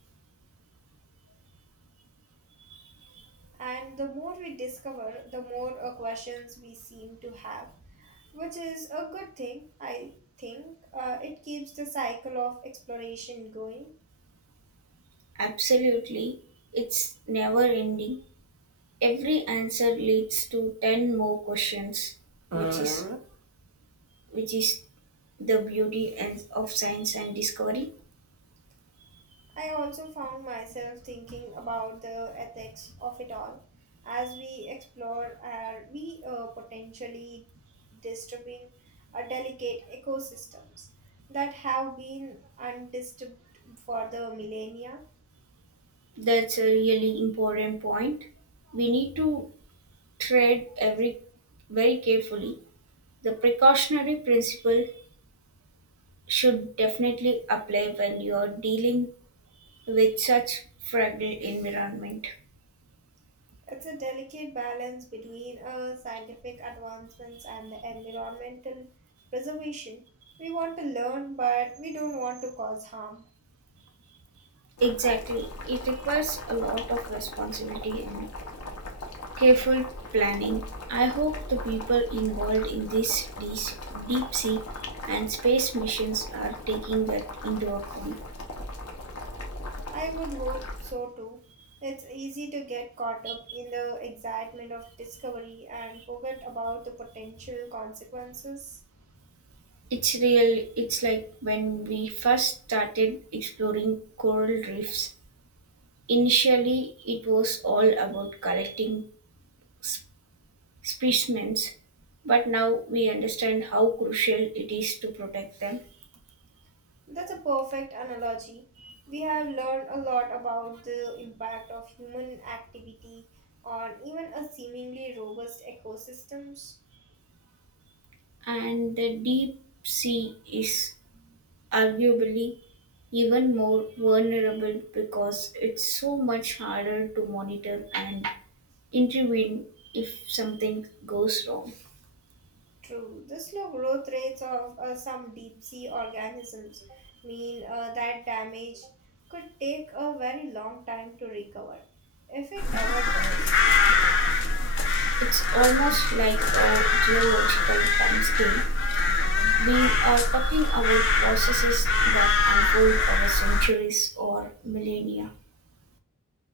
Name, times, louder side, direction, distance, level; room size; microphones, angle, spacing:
voice 1, 3.6-7.7 8.0-10.1 10.4-13.9 29.6-33.6 34.0-37.4 38.0-38.7 39.1-40.9 41.3-43.3 43.6-45.0 63.7-68.9 69.3-70.0 70.4-73.2 89.9-91.4 91.8-98.8 117.1-118.6 119.1-123.2 123.6-126.8 142.8-148.9 149.3-151.8 152.3-153.6, right 3 dB, 30° right, 0.4 m, -35 dB
voice 2, 15.4-16.3 16.7-18.2 19.0-22.1 22.5-23.2 24.3-24.8 25.4-27.9 46.2-48.2 48.7-49.5 50.2-51.1 51.7-52.5 53.2-54.9 56.3-59.1 59.9-62.3 67.4-67.5 74.8-78.3 79.4-79.9 80.1-80.6 80.9-84.6 85.1-88.2 93.3-93.4 99.9-105.1 106.1-109.0 109.8-110.0 110.8-111.7 112.2-115.8 118.8-118.9 128.4-129.5 129.8-130.9 131.7-132.5 133.1-138.3 138.9-139.6 139.9-141.7 155.2-158.6 159.6-165.3, right 3 dB, 75° right, 0.7 m, -26 dB
Boiling, 74.8-90.9, left 1 dB, 90° left, 0.7 m, -38 dB
sound 1, 152.6-163.7, left 3 dB, 55° left, 0.5 m, -23 dB
4.9 x 2.1 x 2.3 m
head